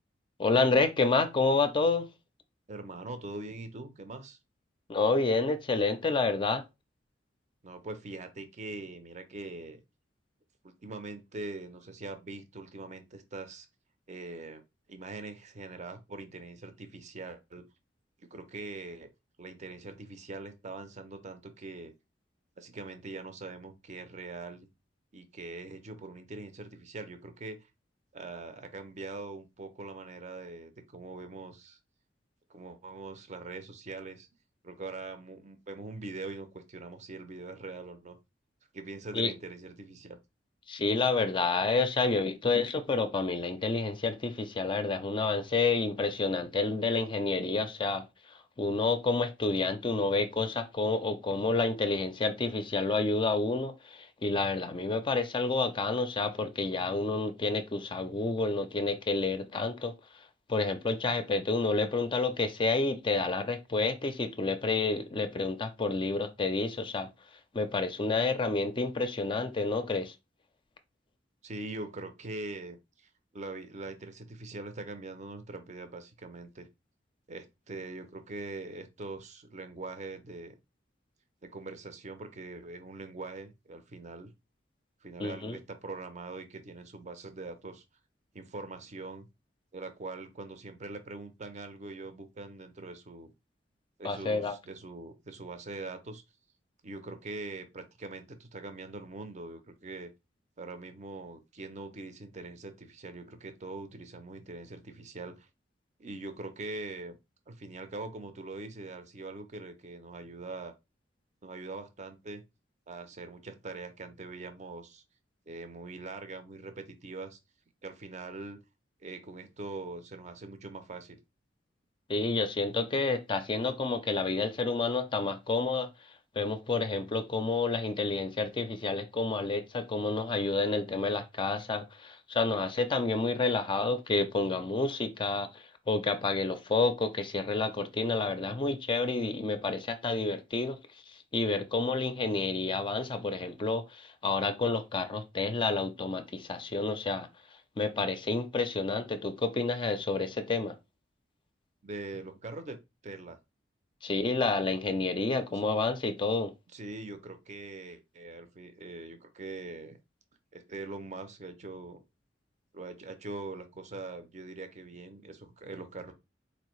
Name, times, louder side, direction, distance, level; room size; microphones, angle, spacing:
voice 1, 0.4-2.1 4.9-6.6 39.1-39.3 40.7-48.1 48.6-59.9 60.5-67.1 67.5-70.1 85.2-85.6 94.0-94.5 122.1-125.9 126.4-140.8 141.3-147.3 147.8-150.7 154.0-156.5, left 3 dB, 25° left, 0.4 m, -29 dB
voice 2, 2.7-4.4 7.6-9.8 10.6-13.7 14.1-14.6 14.9-17.7 18.2-19.1 19.4-21.9 22.6-24.7 25.1-27.6 28.1-31.8 32.5-34.3 34.6-38.2 38.7-40.2 71.4-76.7 77.3-80.5 81.4-84.3 85.0-87.8 88.3-89.3 89.7-93.3 94.0-96.2 96.8-100.1 100.6-105.5 106.0-107.2 107.5-110.7 111.4-112.4 112.9-115.0 115.5-117.4 117.8-118.6 119.0-121.2 151.8-152.8 153.0-153.4 156.7-160.0 160.5-162.0 162.7-166.1, right 3 dB, 40° right, 0.6 m, -42 dB
4.2 x 2.7 x 3.0 m
head